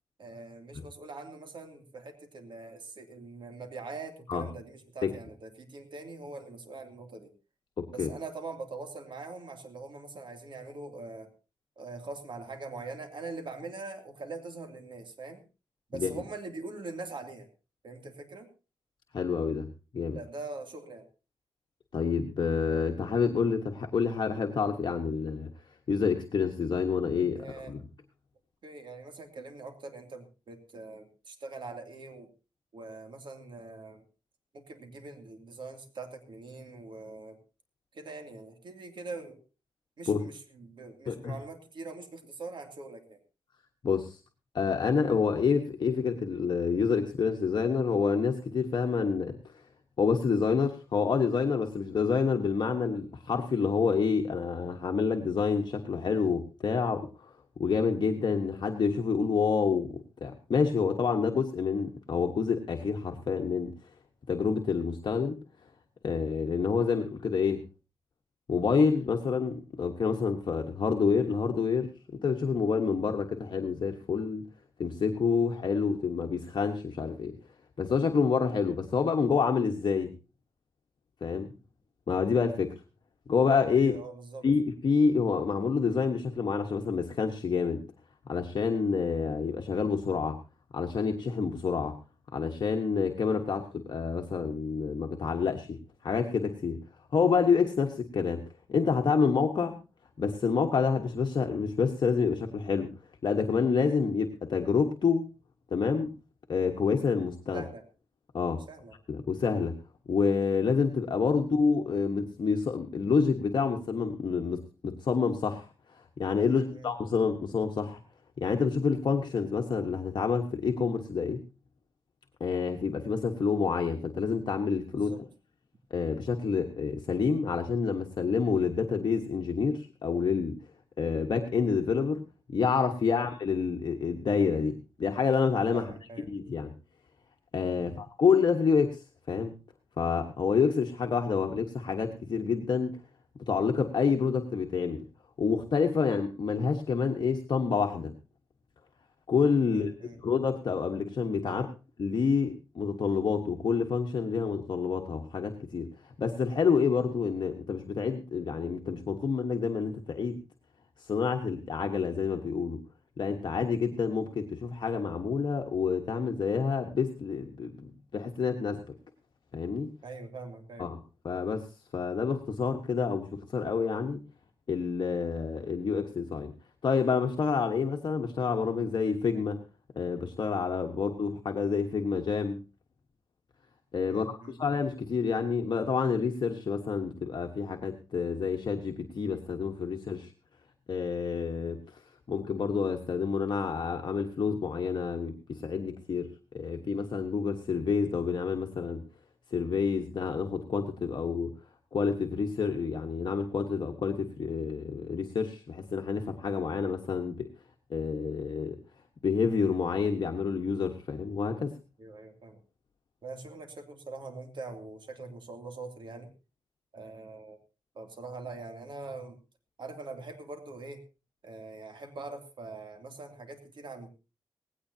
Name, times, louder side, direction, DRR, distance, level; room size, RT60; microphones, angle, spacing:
voice 1, 0.2-7.3 7.9-11.3 11.8-15.4 15.9-17.5 17.8-18.5 20.1-21.1 27.4-27.7 28.6-32.3 32.7-34.0 34.5-37.4 37.9-39.4 40.0-43.2 83.8-84.4 107.5-107.8 108.7-108.9 116.5-116.9 124.9-125.2 133.1-133.2 135.7-136.3 137.7-137.9 149.7-150.2 151.5-151.7 170.0-170.9 184.1-184.6 212.0-212.6 213.2-216.3 216.9-217.6 217.9-219.4 219.8-221.0 221.4-224.1, right 3 dB, 60° right, 6 dB, 2.8 m, -43 dB
voice 2, 7.8-8.1 15.9-16.2 19.1-19.7 19.9-20.2 21.9-25.5 25.9-27.8 40.1-40.3 41.1-41.4 43.8-44.2 44.5-49.4 50.0-63.8 64.3-65.4 66.0-67.6 68.5-74.4 74.8-77.4 77.8-80.1 81.2-81.5 82.1-82.7 83.3-83.9 84.4-87.8 88.3-90.4 90.7-91.9 92.3-96.8 97.1-98.4 98.7-99.8 100.2-102.9 103.2-105.2 105.7-106.1 106.5-107.6 108.3-108.6 109.1-109.8 110.1-118.0 118.4-121.4 122.4-125.2 125.9-130.6 131.0-132.2 132.5-135.9 136.3-136.7 137.5-139.5 140.0-143.0 143.5-145.0 145.4-148.1 149.3-149.9 150.2-151.7 152.0-160.4 161.0-162.8 163.2-168.9 169.5-169.9 170.8-171.0 171.2-171.7 171.9-174.2 174.7-176.5 176.8-179.6 180.0-182.6 183.9-190.3 190.9-192.0 192.3-199.0 199.5-201.5 201.9-207.5 207.9-208.8 209.2-211.7, left 5 dB, 55° left, 3 dB, 1.3 m, -28 dB
18.0 x 16.5 x 2.8 m, 0.31 s
cardioid pair, 95°, 9 cm